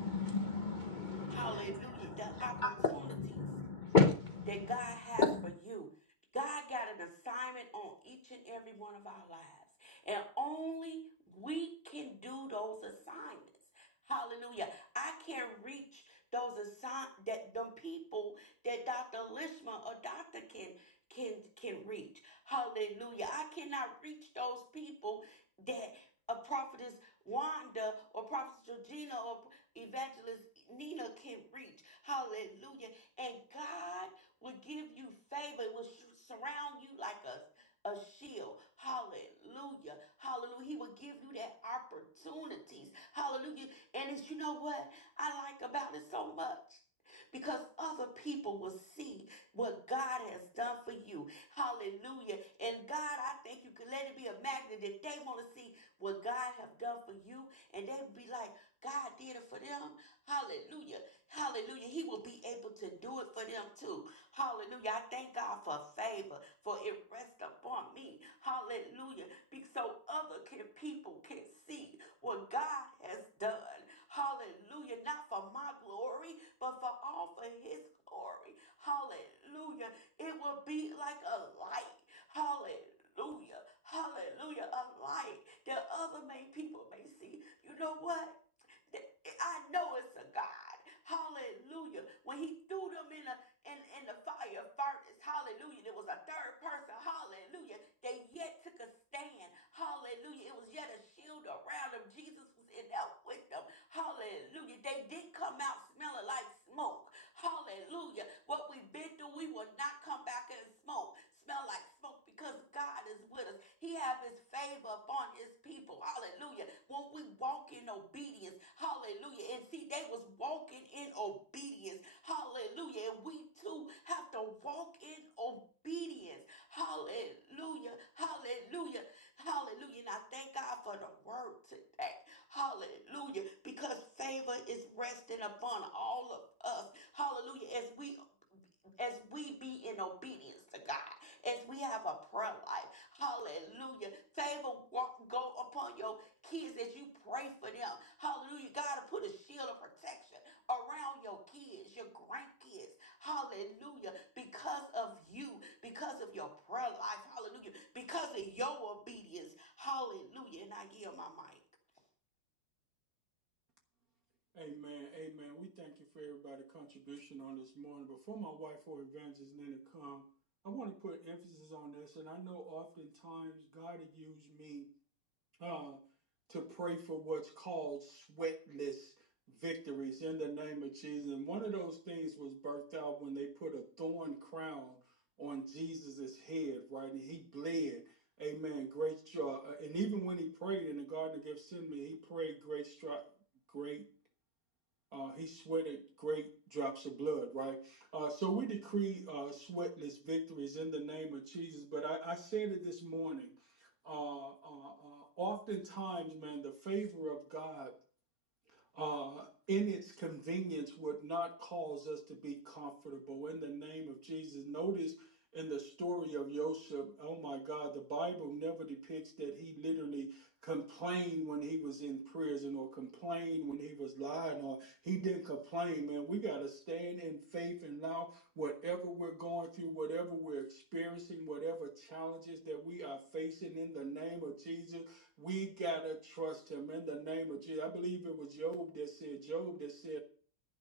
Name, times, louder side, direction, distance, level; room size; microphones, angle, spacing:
voice 1, 0.0-1.4 2.0-2.1 2.6-2.7 3.0-4.5 5.2-5.3, left 4 dB, 40° left, 0.7 m, -32 dB
voice 2, 1.3-3.1 4.5-5.9 6.3-13.4 13.7-46.8 47.0-77.8 78.1-82.9 83.1-88.3 88.7-125.6 125.8-138.2 138.5-138.6 139.0-161.6, right 1 dB, 5° left, 3.1 m, -43 dB
voice 3, 164.5-170.3 170.6-174.9 175.6-176.0 176.5-179.1 179.6-185.0 185.4-188.0 188.4-193.2 193.7-194.1 195.1-203.5 203.8-207.9 208.9-240.2, right 3 dB, 45° right, 1.7 m, -41 dB
11.0 x 10.5 x 5.3 m
omnidirectional pair, 2.4 m